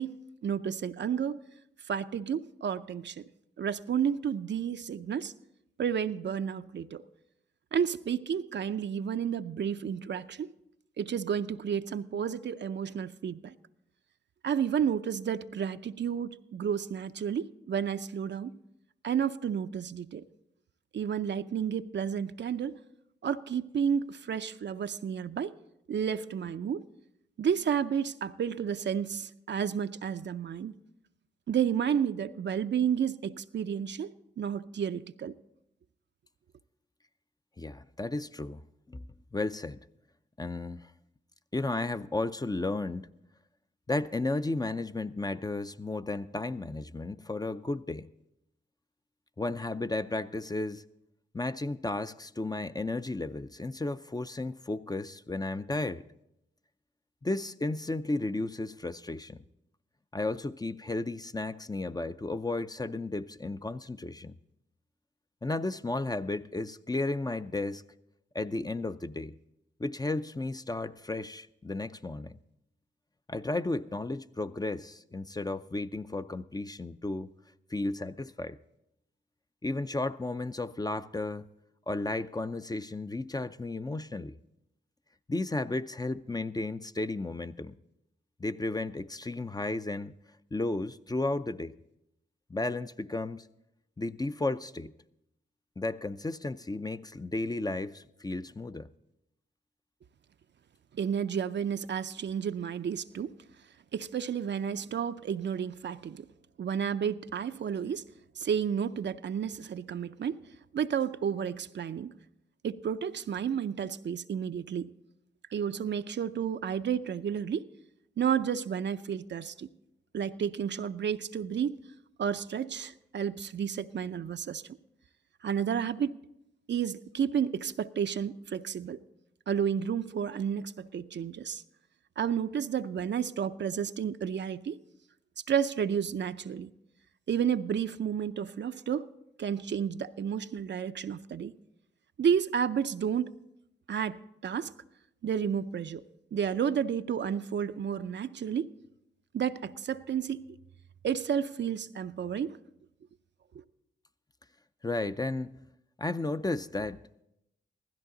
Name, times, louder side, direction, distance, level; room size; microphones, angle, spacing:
voice 1, 0.0-1.4 1.9-3.3 3.6-5.3 5.8-7.0 7.7-10.5 11.0-13.5 14.4-18.5 19.0-20.2 20.9-22.8 23.2-25.5 25.9-26.8 27.4-30.7 31.5-35.3 100.9-103.3 103.9-106.3 106.6-108.0 108.4-110.4 110.7-112.1 112.6-114.9 115.5-117.7 118.2-119.7 120.1-121.8 122.2-124.6 125.4-126.2 126.7-129.0 129.5-131.6 132.2-134.8 135.5-136.7 137.3-139.1 139.4-141.5 142.2-143.3 143.9-144.7 145.2-146.0 146.3-148.7 149.3-150.5 151.0-152.6, right 8 dB, 60° right, 0.5 m, -31 dB
voice 2, 37.6-38.6 38.9-39.8 40.4-40.9 41.5-43.1 43.9-48.1 49.4-50.8 51.3-56.0 57.2-59.4 60.1-64.4 65.4-67.8 68.3-69.4 69.8-72.4 73.3-77.3 77.7-78.6 79.6-81.5 81.9-84.4 85.3-87.8 88.4-90.1 90.5-91.8 92.5-93.5 94.0-94.9 95.8-98.9 154.8-155.6 156.0-157.2, left 2 dB, 20° left, 0.5 m, -33 dB
15.5 x 13.5 x 3.9 m
cardioid pair, 50°, 20 cm